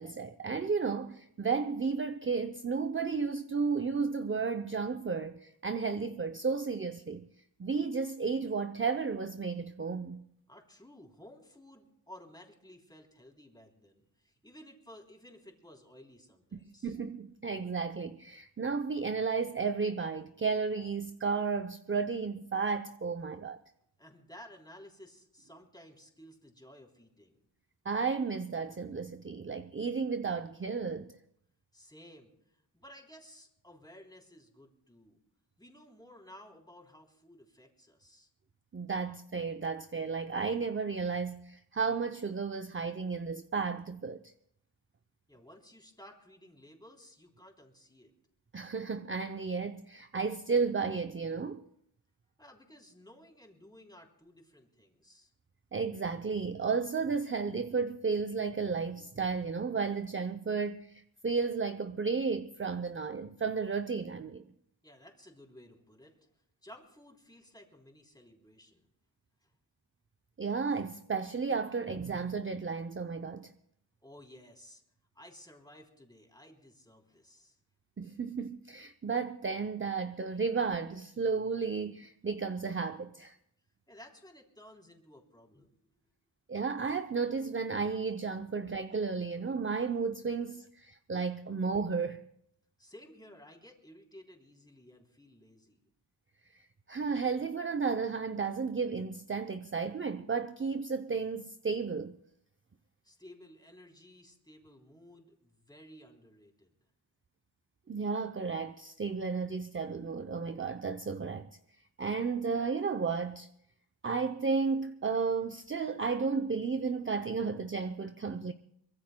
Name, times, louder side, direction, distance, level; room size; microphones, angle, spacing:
voice 1, 0.0-7.3 7.6-10.2 16.5-23.6 27.8-31.1 38.7-44.3 48.5-51.6 55.7-64.5 70.4-73.5 78.0-83.3 86.5-92.2 96.9-102.1 107.9-111.5 112.0-113.5 114.0-118.5, right 5 dB, 30° right, 0.6 m, -33 dB
voice 2, 10.5-17.0 24.0-27.4 31.7-35.2 35.6-38.3 45.3-48.1 52.4-55.3 64.8-66.3 66.6-68.9 69.4-69.5 74.0-74.8 75.1-77.6 83.9-86.1 92.8-95.8 103.0-106.7, equal, 10° left, 3.4 m, -55 dB
23.5 x 22.0 x 2.2 m
wide cardioid pair, 80°, 44 cm